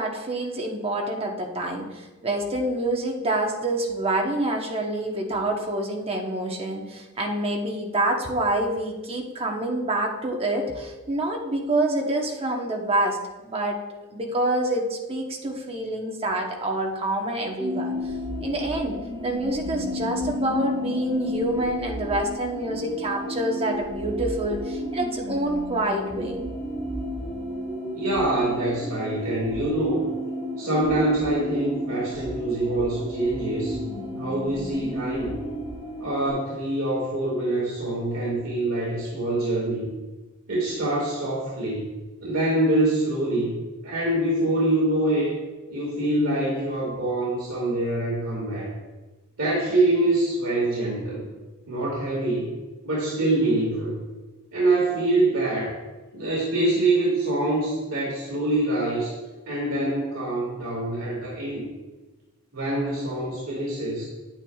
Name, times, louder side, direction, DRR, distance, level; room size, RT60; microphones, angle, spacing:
voice 1, 0.0-13.8 14.1-17.9 18.4-19.0 19.2-26.4, right 1 dB, 25° right, 1 dB, 1.1 m, -27 dB
sound 1, 17.6-36.3, left 1 dB, 15° left, 2.6 m, -32 dB
voice 2, 27.9-30.1 30.6-33.8 34.1-35.4 36.0-39.9 40.5-41.9 42.2-43.6 43.8-45.4 45.7-48.7 49.4-51.3 51.7-52.5 52.8-54.0 54.5-55.7 56.1-59.1 59.5-61.7 62.5-64.1, right 2 dB, 65° right, -5 dB, 2.2 m, -25 dB
10.5 x 8.9 x 2.4 m, 1.2 s
head